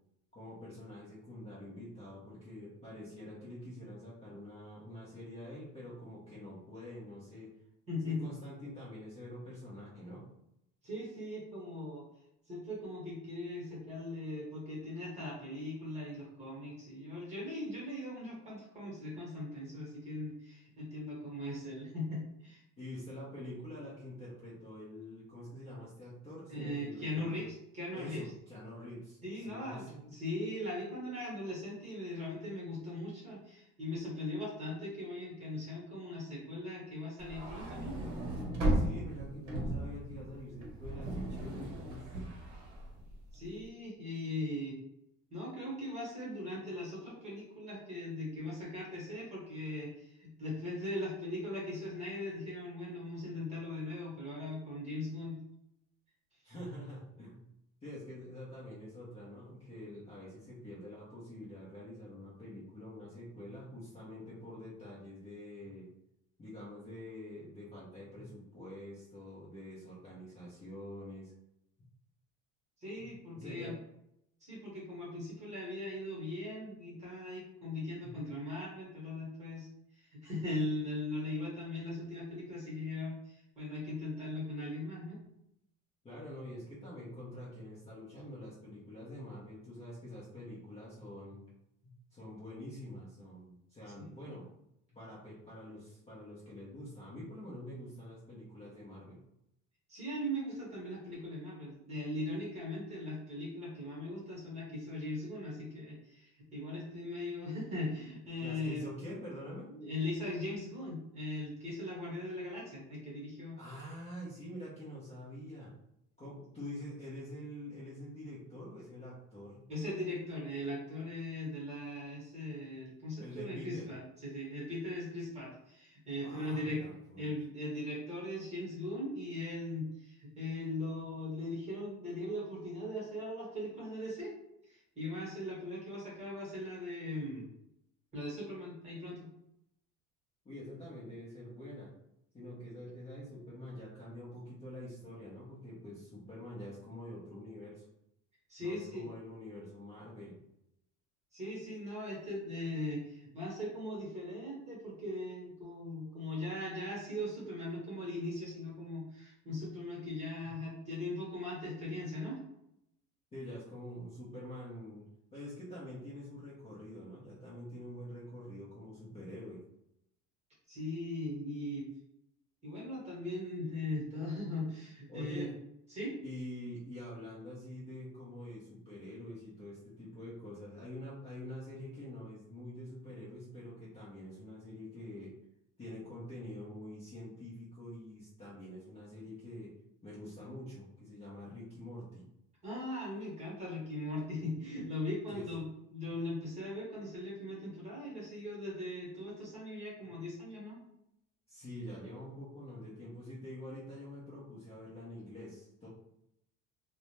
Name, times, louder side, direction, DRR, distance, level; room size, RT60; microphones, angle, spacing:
voice 1, 0.3-7.5 8.1-10.2 22.8-27.4 27.9-30.0 38.7-42.2 56.4-57.5 57.8-65.9 66.4-71.3 73.3-73.7 78.0-78.1 86.0-91.4 91.8-94.4 94.9-99.2 108.4-109.7 113.5-115.7 116.2-119.6 123.2-123.8 126.2-127.3 140.4-141.9 142.3-147.9 148.6-150.4 163.3-165.0 165.3-169.6 175.1-175.5 176.2-185.3 185.8-189.7 190.0-192.3 195.3-195.5 201.5-205.9, left 1 dB, 20° left, -8 dB, 0.6 m, -46 dB
voice 2, 7.9-8.2 10.8-12.1 12.5-22.6 26.5-28.2 29.2-29.9 30.1-38.1 43.3-44.7 45.3-55.4 72.8-73.7 74.4-79.7 80.0-85.2 94.0-94.2 99.9-108.8 109.7-113.6 119.7-126.8 127.2-134.3 134.7-137.4 138.1-139.3 148.5-149.1 151.3-162.4 170.7-171.9 172.6-175.5 175.9-176.2 192.6-200.8, left 1 dB, 20° right, -5 dB, 1.1 m, -39 dB
sound 1, 37.2-43.5, right 1 dB, 55° right, 0.8 m, -36 dB
2.4 x 2.1 x 2.9 m, 0.80 s
cardioid pair, 145°, 34 cm